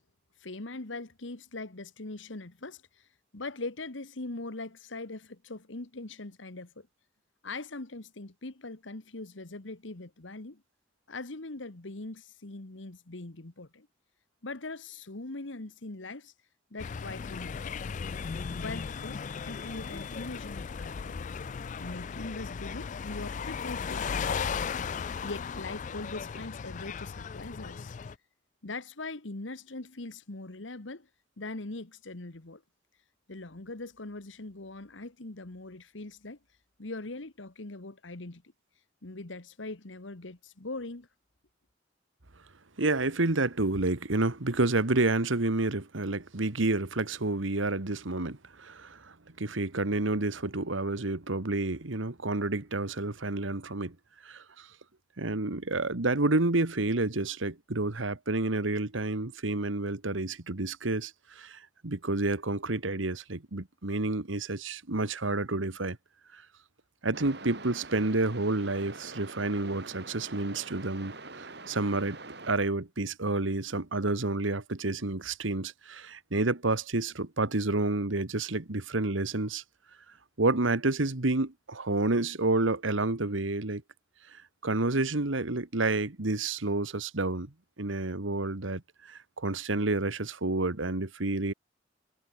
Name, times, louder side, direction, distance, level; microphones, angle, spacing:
voice 1, 0.4-3.1 3.3-6.9 7.4-10.6 11.1-13.9 14.4-16.3 16.7-17.7 18.5-21.1 21.8-24.6 25.2-28.0 28.6-31.1 31.4-32.6 33.3-36.4 36.8-38.4 39.0-41.1, left 2 dB, 75° left, 1.6 m, -41 dB
sound 1, 16.8-28.2, left 6 dB, 40° left, 0.3 m, -36 dB
voice 2, 42.8-53.9 54.2-54.7 55.2-66.0 66.3-66.4 67.0-72.2 72.5-79.6 80.4-83.8 84.3-91.5, right 2 dB, 85° right, 1.7 m, -29 dB
sound 2, 67.1-72.5, right 3 dB, 55° right, 4.1 m, -45 dB
head